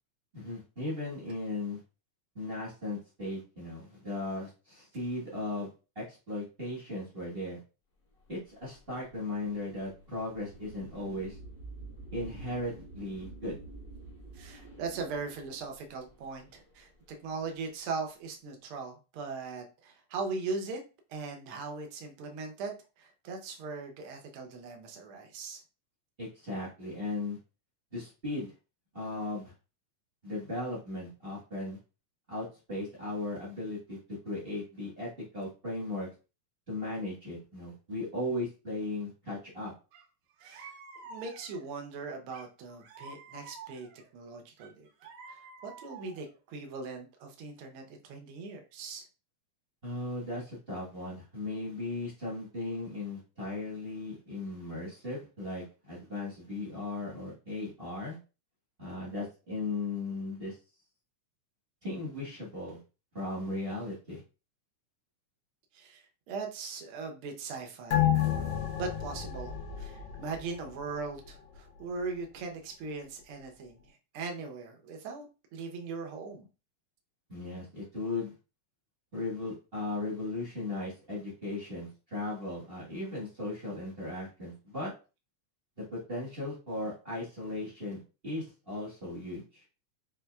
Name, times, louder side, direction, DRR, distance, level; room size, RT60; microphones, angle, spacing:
voice 1, 0.3-1.8 2.3-5.7 5.9-7.6 8.3-11.4 12.1-13.6 26.2-27.4 27.9-28.5 28.9-29.5 30.2-31.8 32.3-34.0 34.2-36.1 36.7-39.7 49.8-58.2 58.8-60.5 61.8-62.8 63.1-64.2 77.3-78.3 79.1-84.9 85.8-89.6, left 2 dB, 35° right, -7 dB, 0.9 m, -37 dB
sound 1, 8.3-17.3, right 2 dB, 45° left, 0.7 m, -48 dB
voice 2, 14.3-20.8 21.1-25.6 40.4-40.7 41.1-44.9 45.3-49.1 65.7-68.2 68.7-76.5, right 4 dB, 70° right, 3 dB, 1.3 m, -40 dB
sound 2, 39.9-40.1 40.4-41.8 42.3-44.1 44.6-46.4, right 4 dB, 90° right, 2.2 m, -49 dB
sound 3, 67.9-70.8 71.2-71.3, left 11 dB, 80° left, 2.5 m, -30 dB
5.6 x 2.8 x 2.3 m, 0.32 s
omnidirectional pair, 3.4 m